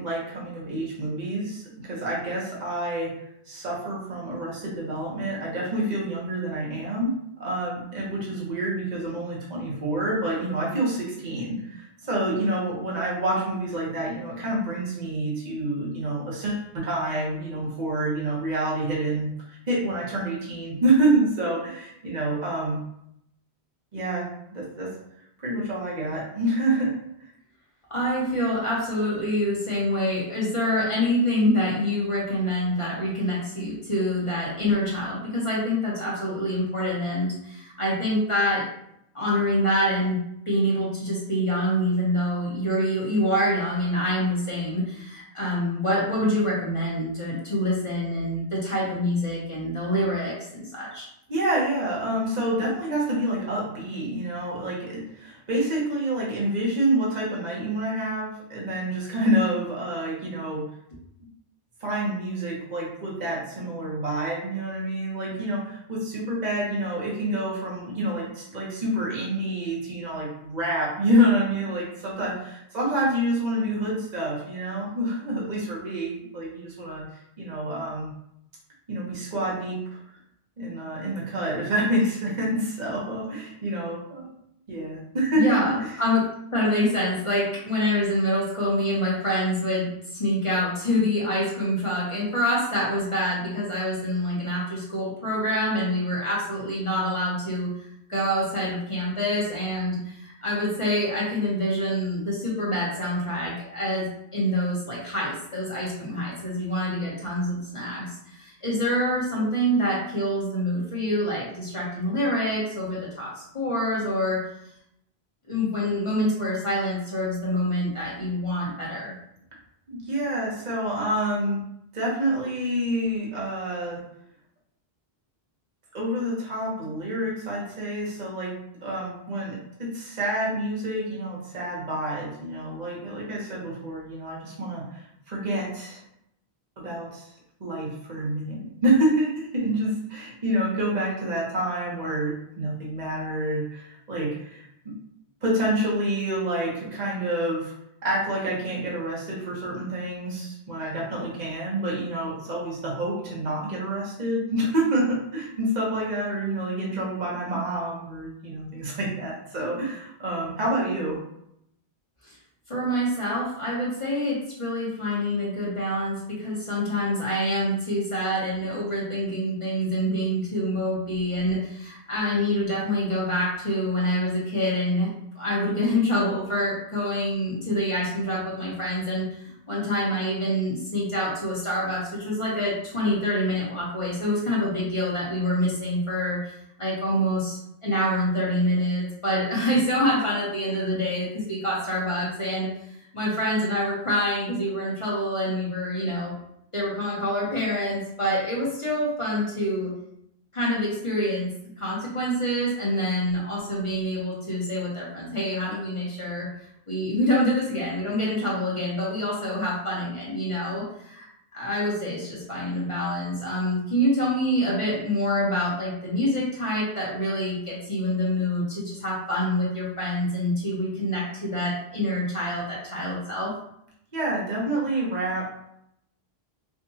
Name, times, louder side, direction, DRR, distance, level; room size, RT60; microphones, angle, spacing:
voice 1, 0.0-3.1 3.4-22.8 23.9-24.9 25.4-27.0 51.3-60.6 61.8-77.0 77.4-78.1 78.9-79.8 80.6-84.3 84.7-85.6 119.9-121.6 121.9-124.0 125.9-136.0 136.8-137.3 137.6-144.7 145.4-147.7 148.0-161.2 224.1-225.5, right 1 dB, 45° right, -4 dB, 1.2 m, -27 dB
voice 2, 27.9-38.7 39.1-51.1 85.3-97.7 98.1-114.4 115.5-119.1 162.2-162.3 162.7-175.1 175.3-186.5 186.8-192.7 193.1-196.3 196.7-199.9 200.5-206.5 206.9-211.3 211.5-223.5, equal, 30° left, -6 dB, 1.2 m, -26 dB
4.8 x 2.5 x 2.7 m, 0.75 s
omnidirectional pair, 1.1 m